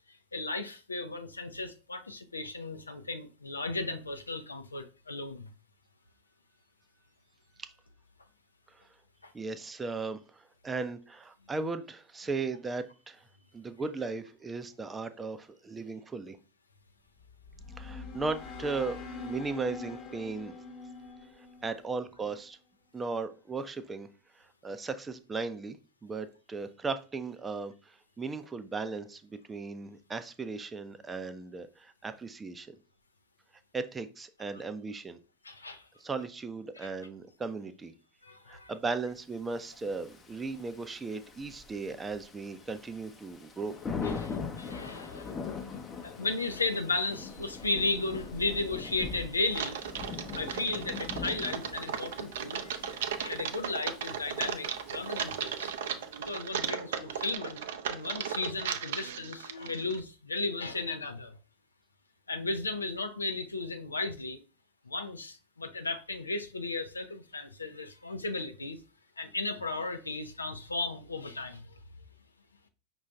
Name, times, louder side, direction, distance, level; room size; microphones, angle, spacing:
voice 1, 0.1-5.5 9.2-9.3 35.4-35.9 36.8-36.9 38.2-38.7 44.0-49.8 50.4-52.8 53.2-55.7 56.3-57.6 57.9-61.4 62.3-64.4 64.8-68.8 69.2-71.8, left 3 dB, 90° left, 0.5 m, -35 dB
voice 2, 9.3-13.2 13.5-16.4 17.8-20.6 21.4-22.6 22.9-24.1 24.3-25.8 26.0-32.8 33.7-35.2 36.0-37.9 38.5-43.8, right 4 dB, 20° right, 0.5 m, -37 dB
sound 1, 17.1-22.4, left 4 dB, 45° left, 1.0 m, -44 dB
Thunder / Rain, 39.5-56.1, left 5 dB, 25° left, 0.7 m, -42 dB
Typing, 49.5-60.0, right 8 dB, 65° right, 0.5 m, -36 dB
5.3 x 2.5 x 3.3 m
figure-of-eight pair, 85°, 0 cm